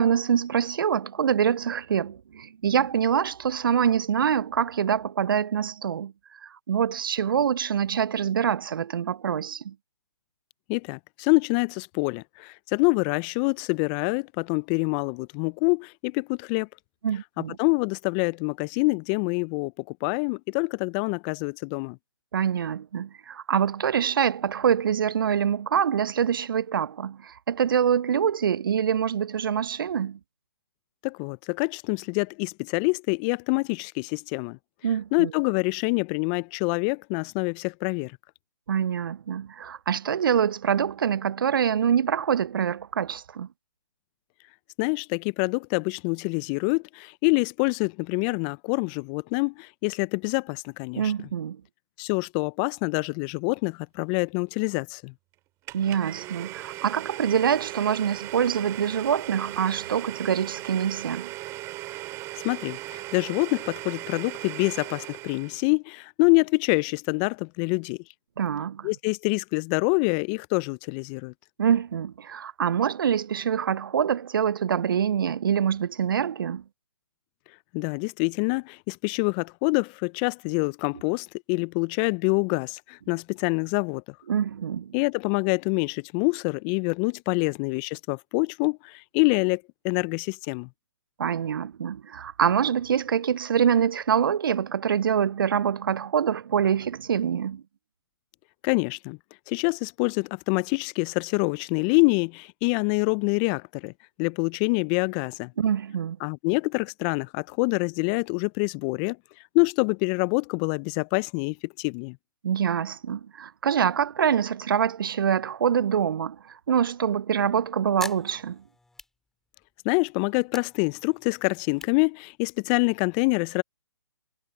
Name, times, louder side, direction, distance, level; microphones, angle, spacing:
voice 1, 0.0-6.1 6.4-9.7 17.0-17.6 22.3-30.2 34.8-35.3 38.7-43.5 50.9-51.6 55.7-61.3 68.4-68.9 71.6-76.6 84.3-84.9 91.2-97.6 105.6-106.2 112.4-116.4 116.7-118.6, right 8 dB, 55° right, 0.7 m, -25 dB
voice 2, 10.7-16.7 17.6-19.7 20.0-22.0 31.0-34.6 35.1-38.1 44.8-51.1 52.0-55.1 62.4-68.0 68.8-71.3 77.7-84.0 84.9-90.7 98.6-99.2 99.5-103.9 104.2-105.5 106.2-109.2 109.5-112.2 119.8-123.6, left 33 dB, 20° left, 0.6 m, -26 dB
Domestic sounds home sounds, 55.7-65.6, right 18 dB, 20° right, 3.3 m, -38 dB
sound 1, 117.3-119.8 120.2-122.8, left 2 dB, 5° left, 2.3 m, -44 dB
figure-of-eight pair, 140°, 14 cm